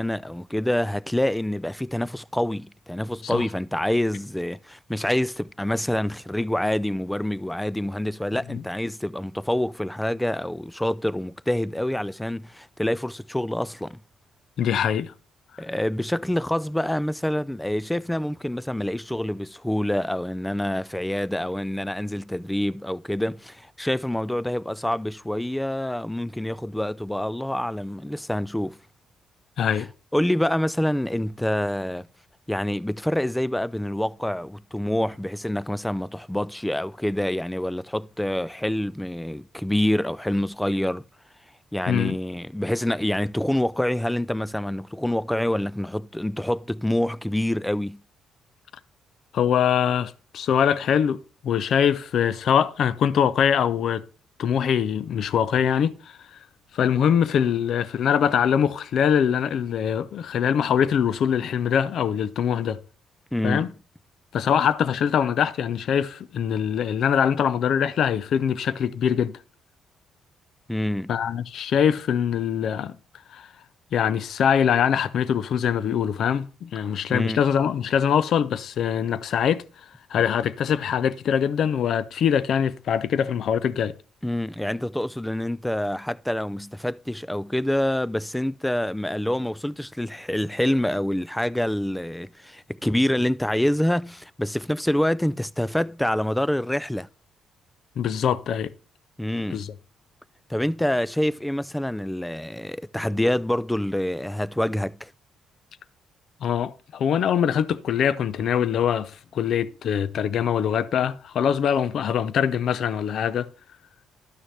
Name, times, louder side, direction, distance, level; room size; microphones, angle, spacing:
voice 1, 0.0-14.0 15.6-28.8 29.8-29.9 30.1-32.1 32.5-41.0 41.7-48.0 63.3-63.7 70.7-71.1 77.1-77.4 84.2-97.1 99.2-99.7 100.5-105.1, left 1 dB, 5° left, 0.3 m, -26 dB
voice 2, 14.6-15.1 29.6-29.9 41.9-42.1 49.3-54.0 54.4-56.4 56.7-62.8 63.4-63.7 64.3-69.4 71.1-73.0 73.3-73.5 73.9-79.6 80.1-84.0 98.0-98.7 99.5-99.7 106.4-113.5, left 8 dB, 65° left, 0.5 m, -23 dB
11.0 x 6.3 x 3.3 m
cardioid pair, 90°, 0 cm